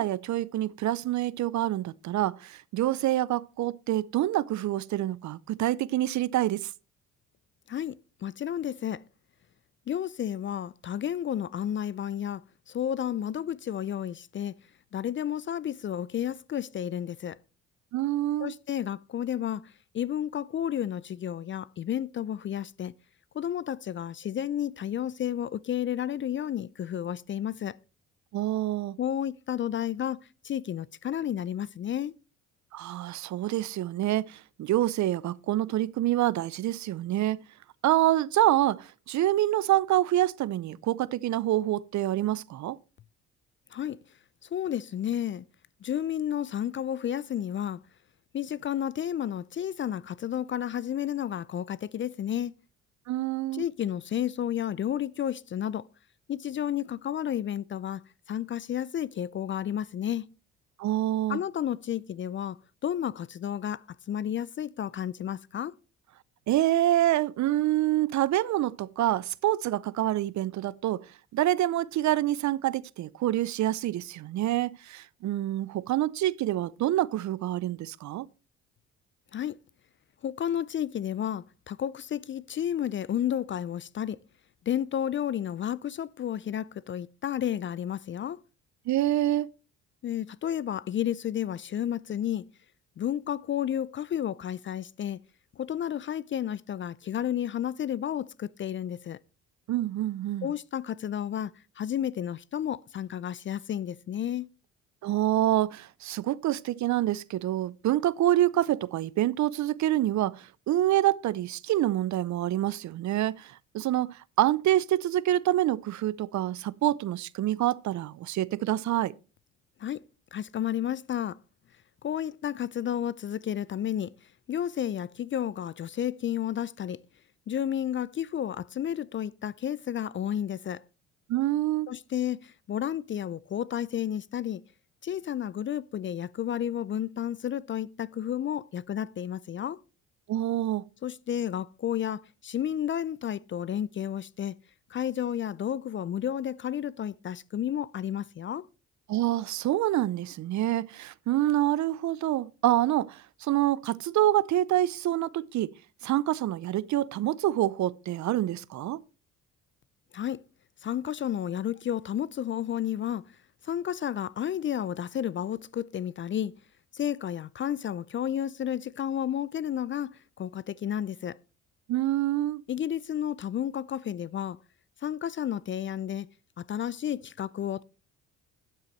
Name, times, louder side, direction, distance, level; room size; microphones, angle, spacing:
voice 1, 0.0-6.7 17.9-18.5 28.3-29.0 32.7-37.4 37.8-42.8 53.1-53.6 60.8-61.4 66.5-71.1 71.3-78.3 88.9-89.5 99.7-100.5 105.0-119.1 131.3-131.9 140.3-140.8 149.1-155.7 156.0-159.0 171.9-172.6, right 14 dB, 50° right, 0.5 m, -27 dB
voice 2, 8.2-9.0 9.9-12.4 12.7-14.5 14.9-17.4 18.4-22.9 23.3-27.8 29.0-30.2 30.4-32.1 43.7-44.0 44.4-45.4 45.8-47.8 48.3-52.5 53.5-55.9 56.3-58.0 58.3-60.3 61.3-62.6 62.8-65.7 79.3-79.6 80.2-84.2 84.7-88.4 90.0-92.5 93.0-95.2 95.6-99.2 100.4-104.5 119.8-120.0 120.3-121.4 122.0-124.1 124.5-127.0 127.5-130.8 131.9-134.6 135.0-139.8 141.0-144.5 144.9-148.7 160.1-160.4 160.8-163.4 163.6-166.5 166.9-171.4 172.7-174.6 175.0-176.3 176.6-177.8, left 10 dB, 35° left, 0.4 m, -31 dB
12.5 x 8.9 x 3.1 m
hypercardioid pair, 55°, 37 cm